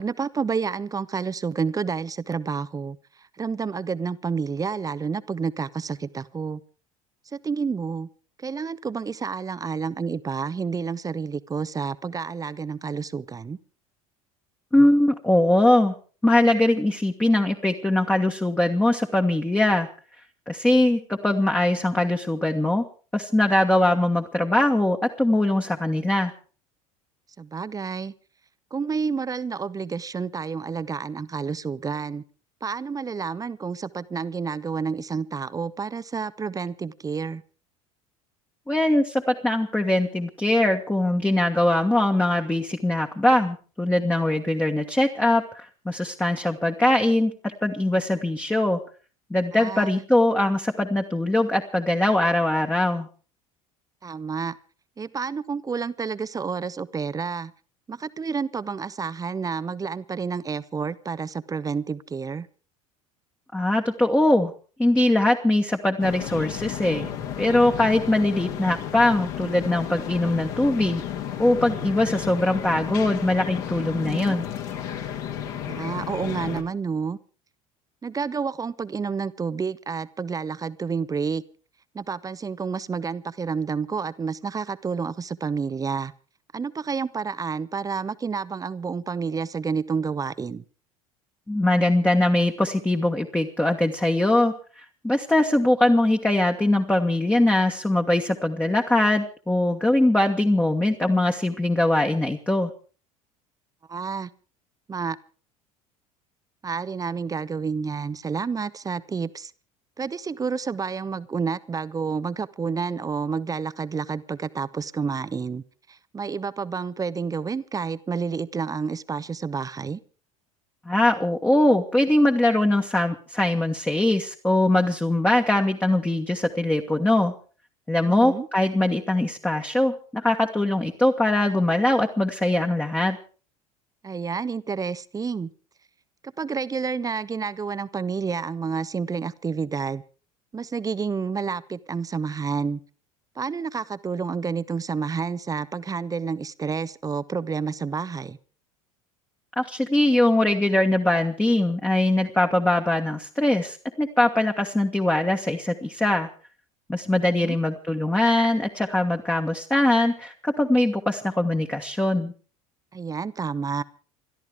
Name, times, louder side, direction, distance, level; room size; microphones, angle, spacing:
voice 1, 0.0-3.0 3.4-6.6 7.3-8.1 8.4-13.6 27.4-28.1 28.7-32.2 32.6-37.4 49.5-50.0 54.0-54.6 55.0-57.5 57.9-62.5 73.9-74.4 75.7-77.2 78.0-81.4 81.9-86.1 86.5-90.6 103.9-104.3 104.9-105.2 106.6-109.5 110.0-115.6 115.9-120.0 128.0-128.5 134.0-135.5 136.4-140.0 140.5-142.8 143.4-148.4 157.4-157.6 162.9-163.8, right 5 dB, 20° right, 0.8 m, -29 dB
voice 2, 14.7-15.9 16.2-19.9 20.5-22.8 23.1-26.3 38.7-48.8 49.3-53.1 63.5-64.5 64.8-67.1 67.4-71.0 71.4-74.5 91.5-102.7 120.8-127.3 127.9-133.2 149.6-156.3 156.9-162.3, left 1 dB, 10° left, 1.5 m, -22 dB
sound 1, 66.0-76.6, left 10 dB, 55° left, 2.5 m, -33 dB
28.5 x 13.0 x 3.6 m
figure-of-eight pair, 70°, 18 cm